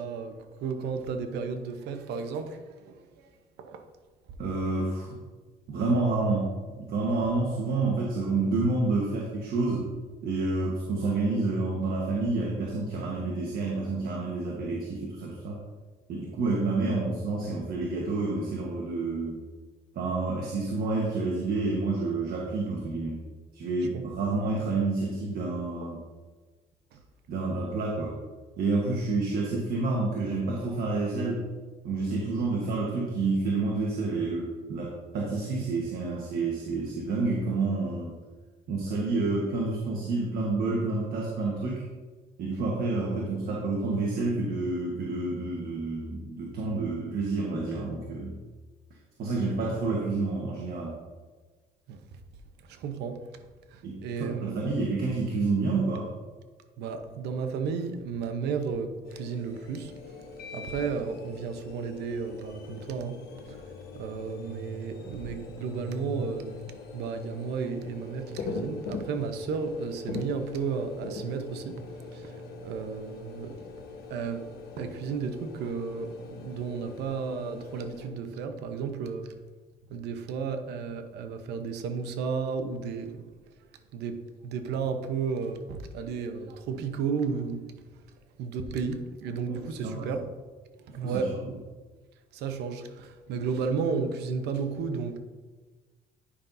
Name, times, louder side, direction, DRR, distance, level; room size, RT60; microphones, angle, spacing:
voice 1, 0.0-3.3 3.6-3.8 23.9-24.0 51.9-52.0 52.7-53.2 53.7-54.6 56.8-59.9 60.5-63.6 63.9-66.6 66.9-71.9 72.1-73.6 74.1-74.5 74.8-79.3 79.9-83.2 83.9-87.6 88.4-90.2 90.7-91.3 92.3-95.2, right 5 dB, 80° right, 7 dB, 0.8 m, -33 dB
voice 2, 4.4-5.2 5.7-9.9 10.2-15.6 16.1-19.4 19.9-23.2 23.5-26.0 27.3-28.2 28.6-31.4 31.8-38.1 38.7-41.8 42.4-48.4 49.2-51.0 53.8-56.1 89.5-90.2 91.0-91.3, right 3 dB, 65° right, -2 dB, 1.2 m, -29 dB
sound 1, 59.0-78.1, left 3 dB, 65° left, 1.2 m, -41 dB
9.8 x 5.5 x 2.6 m, 1.4 s
cardioid pair, 110°, 17 cm